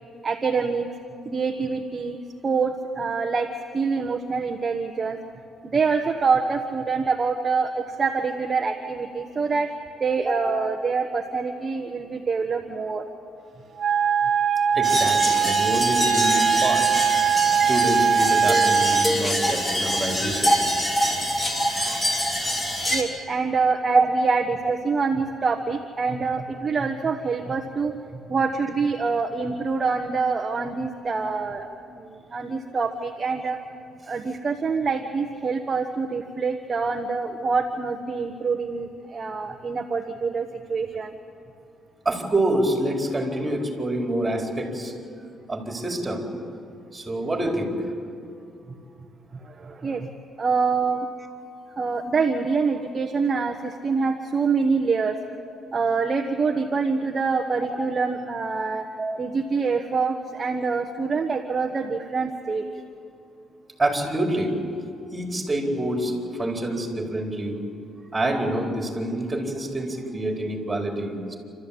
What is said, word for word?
academics, creativity, sports, uh, like skill, emotional intelligence. They also taught the student about uh, extracurricular activities so that they uh, their personality will be developed more. Exactly. The world is moving fast. Students need adaptability, not just memorization. Yes, and uh, as we are discussing on this topic, and uh, it will also help us to what should be uh, improved on the on this uh, mm, on this topic, and uh, a discussion like this help us to reflect on the what must be improved in uh, in a particular situation. Of course, let's continue exploring more aspects of the system. So, what do you think? Yes, um, uh, the Indian education uh, system has so many layers. Uh, let's go deeper into the curriculum, uh, rigidity efforts, and uh, student across the different states. Absolutely. Each state boards functions differently, and you know this con- inconsistency create inequality.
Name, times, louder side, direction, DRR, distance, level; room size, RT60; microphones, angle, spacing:
voice 1, 0.2-0.9 1.2-2.2 2.4-3.5 3.7-5.2 5.7-9.7 10.0-13.0 22.9-27.9 28.3-33.6 34.1-41.1 49.4-50.1 50.4-51.1 51.8-55.2 55.7-58.9 59.2-62.7, right 4 dB, 35° right, 3 dB, 1.4 m, -25 dB
Wind instrument woodwind instrument, 13.8-19.2, right 7 dB, 50° right, 0.7 m, -21 dB
voice 2, 14.7-17.0 17.5-20.6 21.7-22.0 23.9-24.1 42.0-44.9 45.5-46.3 46.9-47.8 57.6-57.7 59.0-59.2 63.8-64.6 65.1-67.6 68.1-71.4, right 1 dB, 20° right, 1 dB, 4.5 m, -26 dB
sound 1, 14.8-23.0, equal, 25° left, 3.2 m, -25 dB
28.0 x 14.0 x 8.6 m, 2.5 s
cardioid pair, 90°, 0 cm